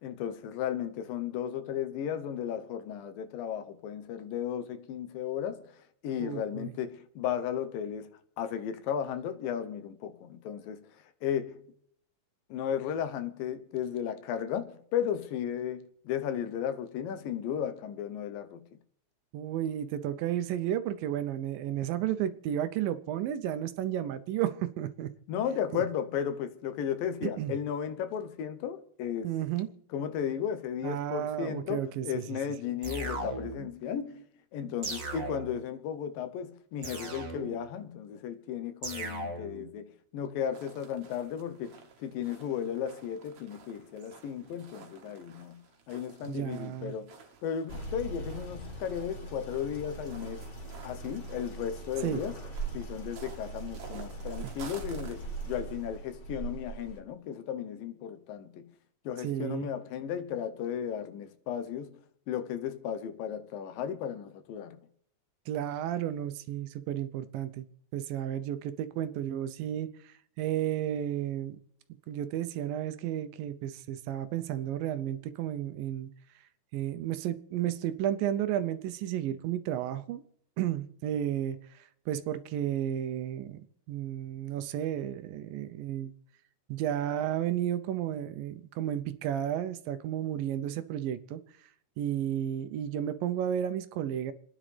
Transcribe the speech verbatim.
Entonces realmente son dos o tres días donde las jornadas de trabajo pueden ser de doce, quince horas y Uy, realmente vas al hotel es a seguir trabajando y a dormir un poco. Entonces, eh, no es relajante desde la carga, pero sí de, de salir de la rutina, sin duda, cambia uno de la rutina. uy, te toca ir seguido porque, bueno, en, e- en esa perspectiva que lo pones ya no es tan llamativo. No, de acuerdo, pero pues lo que yo te decía, el noventa por ciento es, Ujú. como te digo, ese diez por Ah, ok, ciento ok, sí, es sí, sí, sí. Medellín y Bogotá presencial. Entonces, y cuando es en Bogotá, pues mi jefe es el que viaja, entonces él tiene como el interés de no quedarse hasta tan tarde porque si tiene su vuelo a las siete tiene que irse a las cinco, entonces ahí no, ahí no es tan difícil, Ya. pero, pero yo te diría que son unos tres, cuatro días al mes así, el resto de Sí. días sí son desde casa mucho más tranquilos y donde yo al final gestiono mi agenda, ¿no? Que eso también es importante. Yo gestiono mi Sí. agenda y trato de darme espacios, bloques de espacio para trabajar y para no saturarme. Claro, no, sí, súper importante. Pues a ver, yo qué te cuento, yo sí, eh, yo te decía una vez que, que, pues estaba pensando realmente como en, en, eh, me estoy, me estoy planteando realmente si seguir con mi trabajo, eh, pues porque, mm, no sé, eh, eh, ya ha venido como, eh, como en picada, está como muriendo ese proyecto y, y yo me pongo a ver a mis colegas.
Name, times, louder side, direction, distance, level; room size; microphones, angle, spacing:
voice 1, 0.0-5.7 6.0-10.9 11.2-11.6 12.5-18.7 25.3-29.3 29.9-34.2 34.5-50.5 50.8-52.4 52.7-58.7 59.1-64.8, left 9 dB, 80° left, 2.6 m, -35 dB
voice 2, 6.2-6.8 19.3-25.1 25.7-25.8 27.2-27.6 29.2-29.7 30.8-32.2 34.6-34.7 46.2-47.0 52.0-52.2 54.4-54.5 59.2-59.7 65.5-67.6 67.9-71.6 72.1-76.1 76.7-80.2 80.6-81.6 82.1-83.6 83.9-86.1 86.7-91.4 92.0-94.3, right 11 dB, 80° right, 2.4 m, -32 dB
sound 1, 32.8-33.7 34.8-35.7 36.8-37.7 38.8-39.7, right 2 dB, 35° right, 1.5 m, -37 dB
sound 2, 40.5-55.1, right 6 dB, 60° right, 2.5 m, -53 dB
sound 3, 47.7-57.0, right 3 dB, 30° left, 1.4 m, -41 dB
29.5 x 10.0 x 3.3 m
omnidirectional pair, 4.0 m